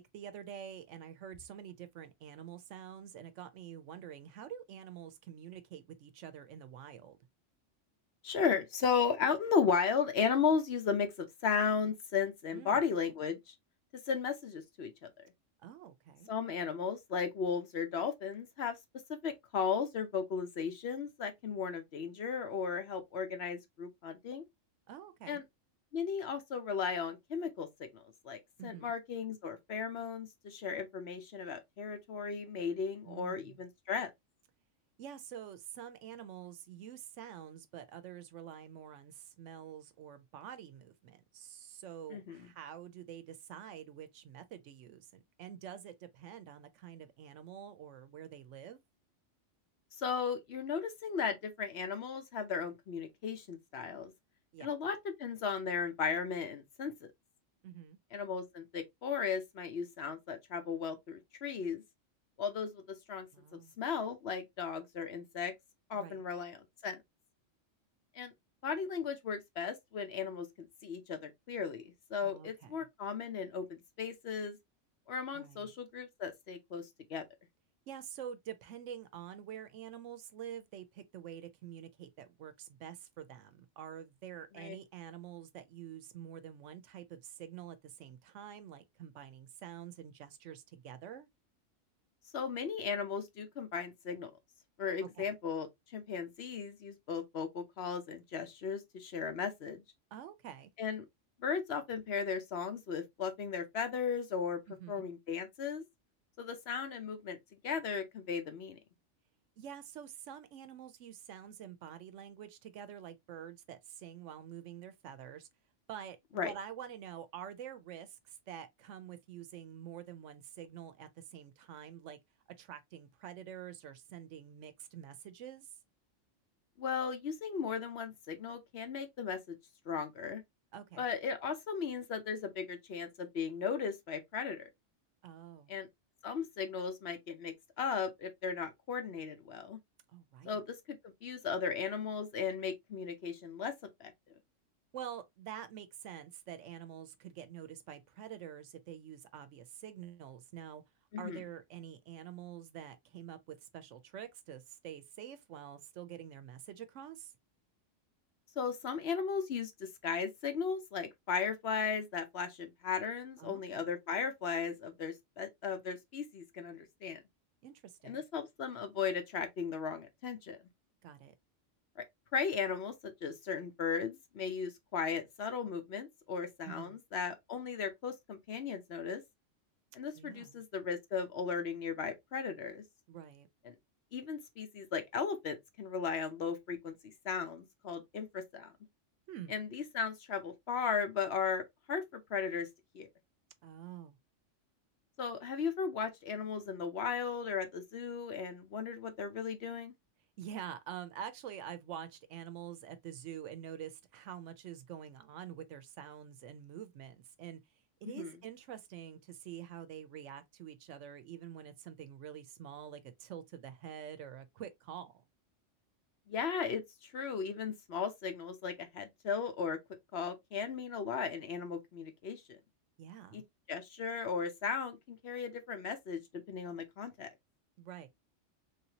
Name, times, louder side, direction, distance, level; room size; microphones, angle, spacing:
voice 1, 0.0-7.2 12.5-12.8 15.6-16.3 24.9-25.4 28.6-29.0 33.1-33.6 35.0-48.8 54.5-54.7 57.6-58.0 63.3-63.7 65.9-66.2 72.2-72.9 75.3-75.7 77.9-91.3 95.0-95.3 100.1-100.7 104.7-105.0 109.6-115.5 115.9-122.2 122.6-125.7 130.7-131.1 135.2-135.7 140.1-140.6 144.9-150.8 151.2-157.3 163.4-163.8 167.6-168.2 171.0-171.3 176.6-177.0 180.1-180.6 183.1-183.5 189.3-189.5 193.6-194.2 200.4-207.6 208.0-215.2 223.0-223.4 227.8-228.1, right 10 dB, 75° right, 0.9 m, -47 dB
voice 2, 8.2-13.5 14.1-14.9 16.3-18.8 19.1-24.4 25.3-25.4 25.9-27.7 27.9-34.1 42.1-42.5 50.0-54.1 54.6-56.9 58.1-61.8 62.4-63.3 63.5-65.5 65.9-67.0 68.1-68.3 68.6-74.6 75.1-77.2 84.6-84.7 92.3-94.3 94.8-99.8 100.8-101.0 101.4-104.6 104.9-105.8 106.4-107.4 107.6-108.8 116.3-116.5 126.8-129.6 129.9-130.4 131.0-134.7 135.7-135.9 136.2-139.8 140.4-143.7 144.0-144.1 151.1-151.4 158.6-167.2 168.0-170.6 172.3-179.2 179.9-182.8 183.6-183.7 184.1-188.7 189.5-192.7 192.9-193.1 195.2-199.9 208.2-208.3 216.3-216.8 217.1-219.8 220.1-222.6 223.3-223.4 223.7-227.3, left 6 dB, 60° left, 0.9 m, -36 dB
3.3 x 2.7 x 2.7 m
omnidirectional pair, 1.3 m